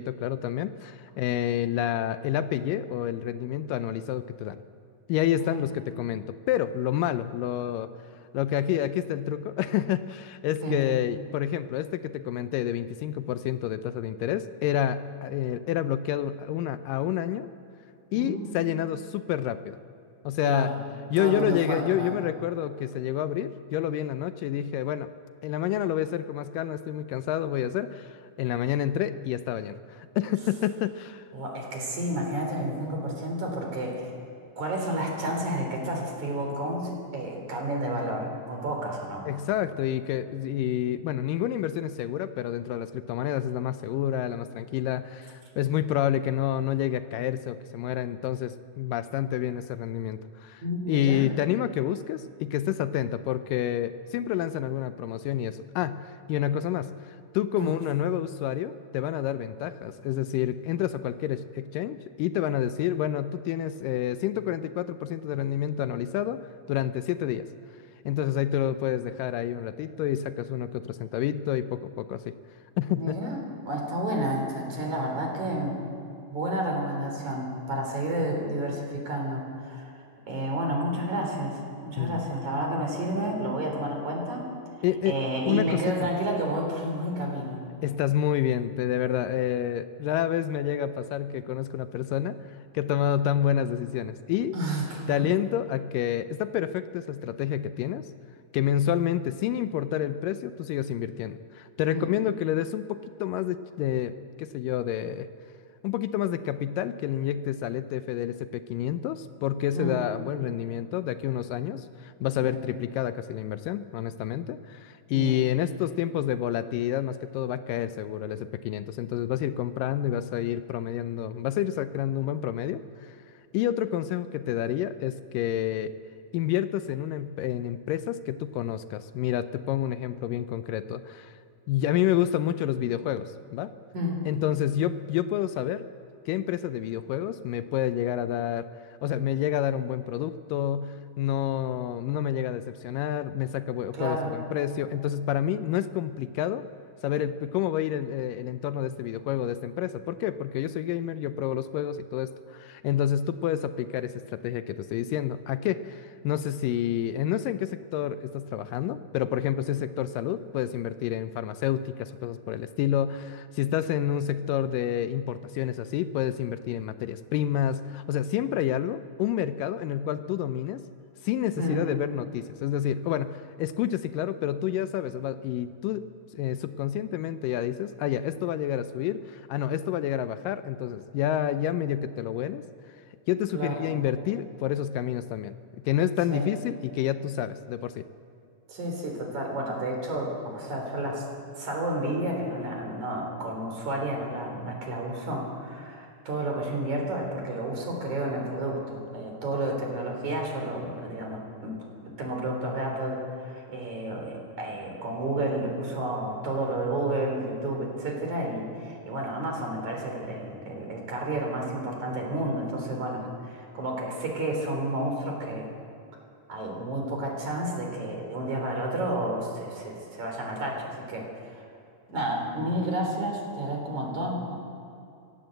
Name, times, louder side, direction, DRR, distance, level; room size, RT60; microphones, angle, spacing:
voice 1, 0.0-4.6 5.1-7.9 8.3-17.5 18.1-19.8 20.3-20.7 21.1-25.1 25.4-31.2 39.3-66.4 66.7-67.5 68.1-72.3 72.8-73.2 82.0-82.3 84.8-85.2 85.5-86.1 87.8-92.4 92.7-94.6 95.1-98.0 98.5-105.3 105.8-123.2 123.5-125.9 126.3-131.3 131.7-133.7 134.3-135.8 136.3-146.6 147.0-170.8 171.2-176.1 176.3-182.6 183.3-185.5 185.9-188.1, left 11 dB, 85° left, 12 dB, 2.3 m, -29 dB
voice 2, 18.1-18.6 20.4-20.8 21.2-22.2 31.3-34.1 34.6-39.3 50.6-51.3 57.6-57.7 72.9-73.4 73.7-75.8 76.3-79.9 80.3-84.5 85.1-87.6 94.5-95.1 101.9-102.1 109.7-110.0 112.4-112.6 115.1-115.4 133.9-134.2 143.9-144.3 171.6-171.8 183.5-183.9 186.3-186.5 188.7-191.3 191.6-201.8 202.2-215.7 216.5-221.7 222.1-224.6, right 1 dB, 60° right, 1 dB, 5.1 m, -31 dB
24.5 x 16.0 x 7.8 m, 2.7 s
omnidirectional pair, 3.8 m